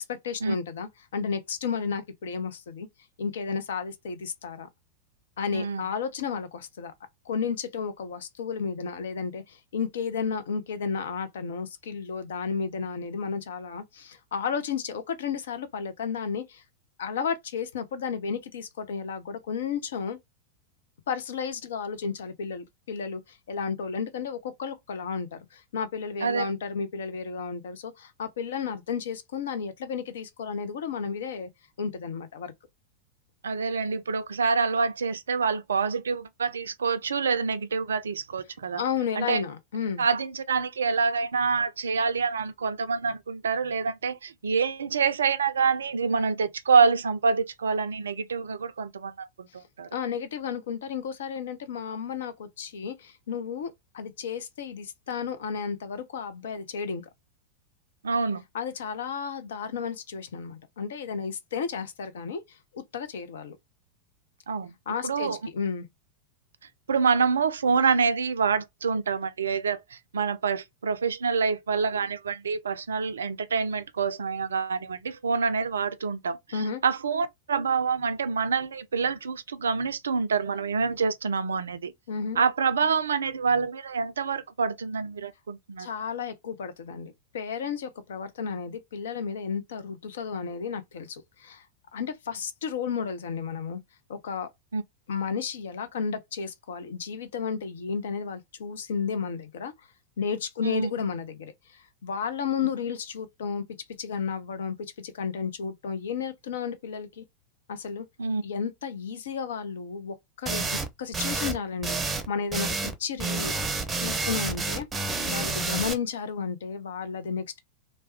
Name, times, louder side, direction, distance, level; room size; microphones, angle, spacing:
voice 1, 0.1-2.9 3.2-4.7 5.4-6.9 7.3-16.6 17.0-20.2 21.1-31.5 31.8-32.5 38.7-40.0 49.9-57.0 58.5-63.6 64.9-65.9 76.5-76.8 82.1-82.4 85.8-91.6 91.9-93.8 94.1-94.5 95.1-99.7 100.2-103.6 104.0-107.2 107.7-108.0 108.4-113.5 113.9-114.9 115.3-117.6, left 6 dB, 60° left, 0.5 m, -33 dB
voice 2, 5.5-5.8 26.2-26.4 33.4-38.8 39.2-39.4 40.0-49.5 49.8-49.9 58.0-58.4 64.5-64.7 65.0-65.4 66.9-81.9 82.4-85.9 94.7-94.8 100.6-100.9 108.2-108.4, right 5 dB, 70° right, 0.3 m, -26 dB
sound 1, 110.5-110.9 111.1-111.6 111.8-112.3 112.5-112.9 113.2-115.9, right 3 dB, 15° right, 0.6 m, -29 dB
3.3 x 2.1 x 2.6 m
figure-of-eight pair, 90°, 0 cm